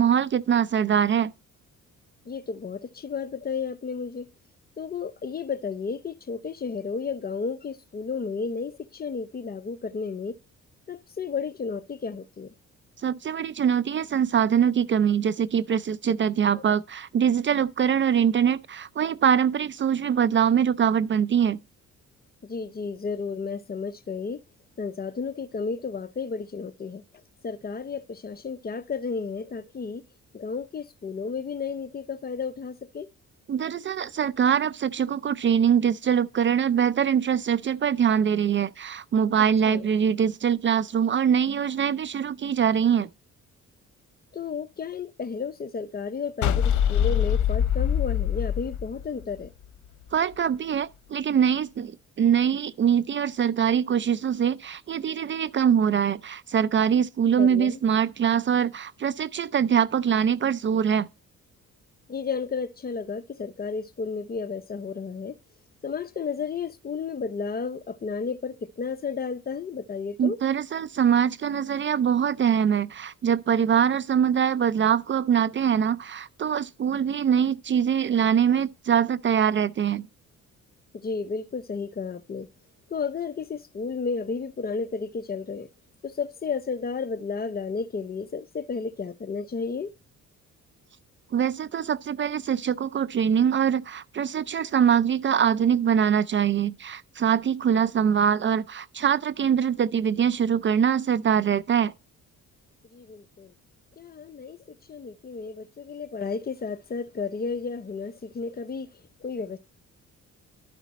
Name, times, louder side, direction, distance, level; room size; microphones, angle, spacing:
voice 1, 0.0-1.3 13.0-21.6 33.5-43.1 50.1-61.1 70.2-80.1 91.3-101.9, right 8 dB, 40° right, 0.5 m, -23 dB
voice 2, 2.3-4.3 4.8-10.3 10.9-12.5 16.5-16.6 22.4-24.4 24.8-27.0 27.4-30.0 30.3-33.1 39.7-39.9 44.3-49.5 57.4-57.8 62.1-65.3 65.8-70.4 80.9-82.5 82.9-85.7 86.0-89.9 102.9-103.5 104.0-104.6 104.9-108.9 109.2-109.6, left 5 dB, 30° left, 0.7 m, -32 dB
sound 1, 46.4-49.6, left 9 dB, 70° left, 0.9 m, -24 dB
12.0 x 4.9 x 4.2 m
cardioid pair, 90°, 30 cm